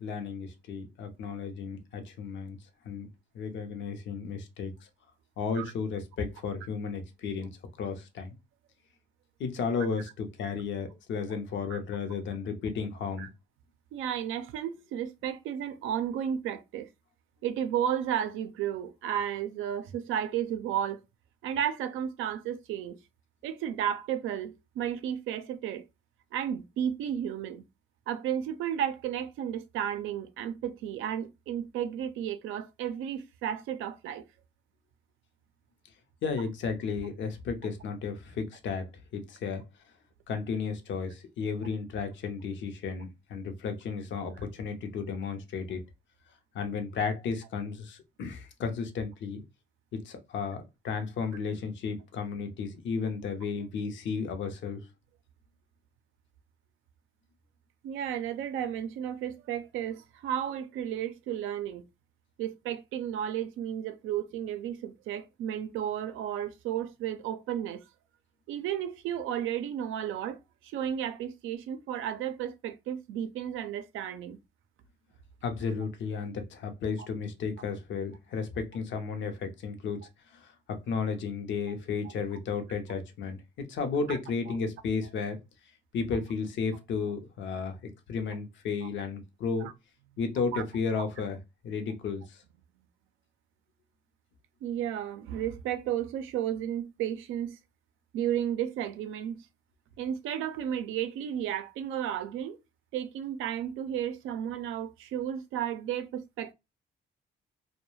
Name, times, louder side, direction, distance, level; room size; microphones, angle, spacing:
voice 1, 0.0-2.6 2.8-3.1 3.3-4.9 5.4-7.5 7.8-8.4 9.4-13.3 36.2-38.8 39.1-39.6 40.3-45.8 46.5-49.4 49.9-54.8 75.4-85.4 85.9-89.7 90.2-91.4 91.6-92.4, left 5 dB, 70° left, 0.6 m, -33 dB
voice 2, 13.9-16.9 17.4-21.0 21.4-23.0 23.4-25.8 26.3-27.6 28.1-34.2 57.8-61.9 62.4-67.8 68.5-74.4 84.1-84.2 89.6-89.7 90.5-90.6 94.6-97.6 98.1-99.5 100.0-102.6 102.9-106.5, right 10 dB, 85° right, 0.4 m, -33 dB
2.3 x 2.1 x 3.0 m
cardioid pair, 90°, 20 cm